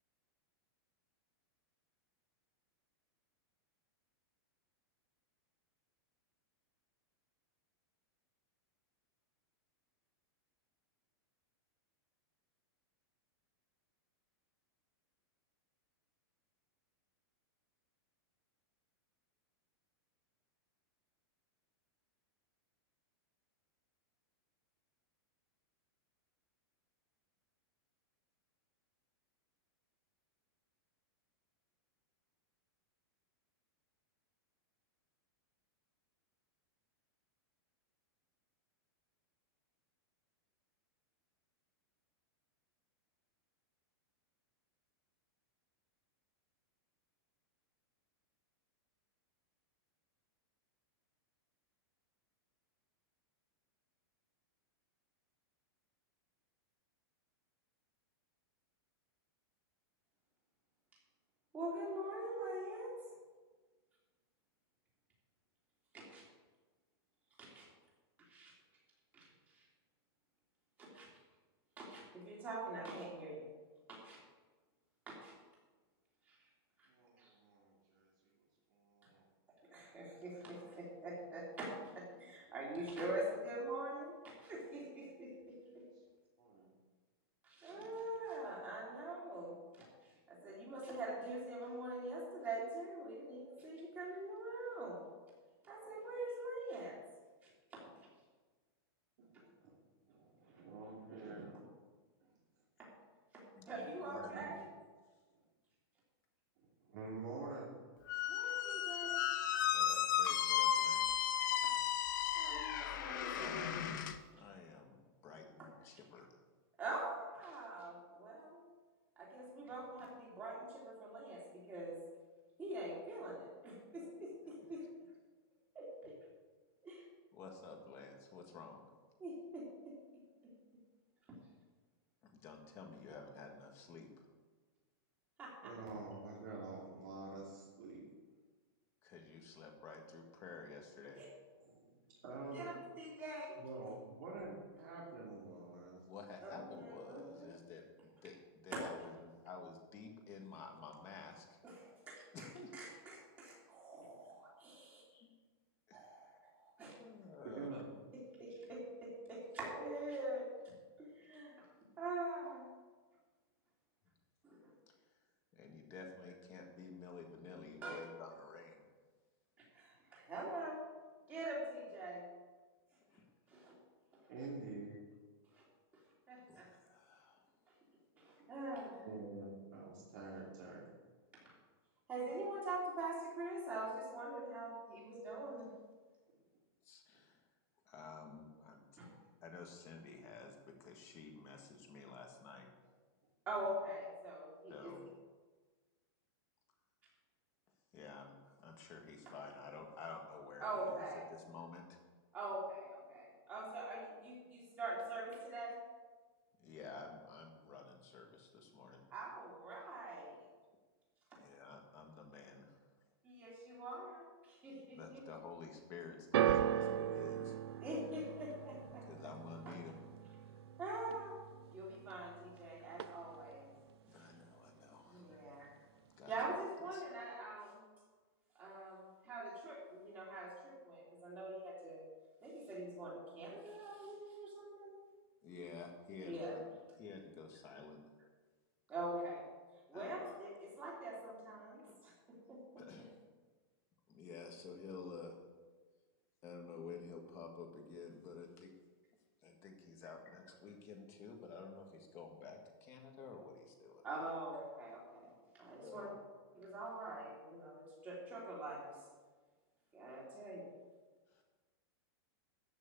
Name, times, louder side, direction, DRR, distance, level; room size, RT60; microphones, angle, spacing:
voice 1, 61.5-62.9 65.9-66.2 67.4-67.7 68.2-68.5 69.1-69.7 70.8-71.1 71.8-73.5 73.9-74.2 75.1-75.3 76.3-76.4 76.8-76.9 77.2-77.3 79.7-85.8 87.4-89.9 90.3-95.0 95.6-96.9 97.4-97.8 102.8-102.9 103.3-104.6 108.3-109.3 111.6-111.7 112.3-113.7 114.3-114.4 116.8-118.6 119.2-122.0 122.6-124.8 125.7-126.1 126.8-127.0 129.2-130.0 130.4-130.5 135.4-135.7 141.1-141.3 142.5-143.6 146.4-147.5 148.7-148.8 151.6-152.5 152.7-155.0 155.9-156.3 156.6-156.9 158.4-161.7 162.0-162.7 164.4-164.7 167.8-168.0 169.6-170.8 171.3-172.2 173.5-173.7 174.1-174.2 175.5-175.6 175.9-176.0 176.3-176.7 178.2-179.0 181.3-181.5 182.1-185.7 189.0-189.1 193.5-194.9 200.6-201.2 202.3-205.7 209.1-210.4 211.3-211.4 213.2-215.2 217.8-219.0 219.7-219.8 220.8-221.4 221.7-223.7 225.1-225.7 226.3-227.8 228.5-232.0 232.4-234.9 236.2-236.5 238.9-239.5 239.9-242.6 254.0-256.1 256.5-259.0 259.9-260.7, right 1 dB, 15° right, -4 dB, 3.1 m, -45 dB
voice 2, 76.9-78.1 78.7-79.2 80.4-80.5 86.4-86.7 99.2-101.6 102.2-102.3 104.3-104.5 106.6-107.7 135.6-138.1 141.6-142.0 142.2-142.7 143.5-146.1 157.4-157.9 174.3-175.0 179.0-180.9, right 3 dB, 45° right, -4 dB, 2.9 m, -48 dB
voice 3, 103.5-104.4 109.7-111.2 114.3-116.3 124.4-124.7 127.3-128.9 132.2-134.3 139.0-141.2 146.0-151.6 152.3-152.7 154.2-154.3 155.1-155.3 155.9-156.4 157.0-157.8 164.9-165.2 165.5-168.9 173.1-173.3 174.9-175.0 176.5-177.5 186.8-187.5 187.8-188.9 189.4-192.7 194.7-195.0 197.9-202.0 206.6-209.0 211.4-212.8 214.9-217.6 219.0-220.0 220.4-220.6 224.0-225.9 226.2-226.3 226.9-227.0 235.4-236.7 237.0-238.0 239.9-240.1 241.9-242.0 242.8-243.1 244.1-245.4 246.4-248.7 249.4-254.1 255.8-256.2 261.3-261.4, left 5 dB, 20° left, 3 dB, 1.5 m, -53 dB
Squeak, 108.1-114.2, left 10 dB, 50° left, 0.9 m, -35 dB
sound 1, 216.3-222.6 222.9-223.5 224.3-224.4, right 10 dB, 90° right, 0.5 m, -38 dB
14.0 x 6.2 x 8.9 m, 1.4 s
supercardioid pair, 180°, 13 cm